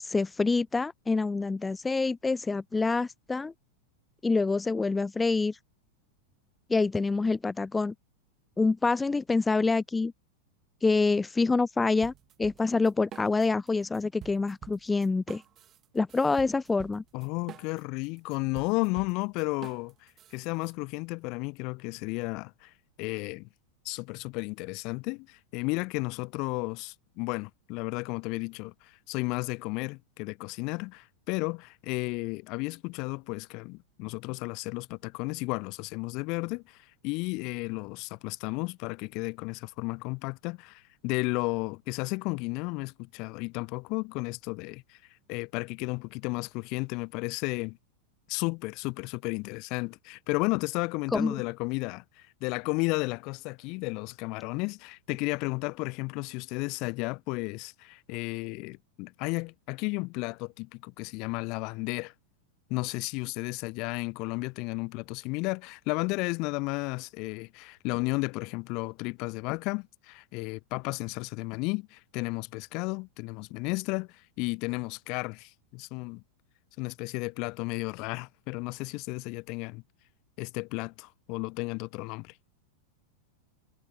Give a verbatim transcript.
se frita en abundante aceite, se aplasta y luego se vuelve a freír. Y ahí tenemos el patacón. Un paso indispensable aquí, que fijo no falla, es pasarlo por agua de ajo y eso hace que quede más crujiente. ¿Lo has probado de esa forma? Oh, qué rico. No, no, no, pero que sea más crujiente para mí creo que sería eh, súper, súper interesante. Eh, mira que nosotros, bueno, la verdad como te había dicho, soy más de comer que de cocinar, pero eh, había escuchado pues que nosotros al hacer los patacones igual los hacemos de verde y eh, los aplastamos para que quede con esa forma compacta. De lo que se hace con guineo no he escuchado y tampoco con esto de eh, para que quede un poquito más crujiente, me parece súper, súper, súper interesante. Pero bueno, te estaba comentando de ¿Cómo? la comida, de la comida de la costa aquí, de los camarones. Te quería preguntar, por ejemplo, si ustedes allá, pues, eh, hay, ac- aquí hay un plato típico que se llama la bandera. No sé si ustedes allá en Colombia tengan un plato similar. La bandera es nada más eh, la unión de, por ejemplo, tripas de vaca, eh, papas en salsa de maní, tenemos pescado, tenemos menestra y tenemos carne. Es un, es una especie de plato medio raro, pero no sé si ustedes allá tengan este plato o lo tengan de otro nombre.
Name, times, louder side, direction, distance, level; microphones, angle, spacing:
voice 1, 0.0-3.5 4.2-5.6 6.7-7.9 8.6-10.1 10.8-12.1 12.4-15.4 15.9-17.0 51.1-51.4, left 3 dB, 10° left, 0.3 m, -26 dB
sound 1, 12.0-13.7 13.9-20.7, right 11 dB, 30° right, 2.0 m, -48 dB
voice 2, 17.1-22.7 23.0-23.5 23.8-45.0 45.3-47.8 48.3-62.1 62.7-76.2 76.8-79.8 80.4-82.3, left 27 dB, 40° left, 1.0 m, -33 dB
figure-of-eight pair, 90°, 0 cm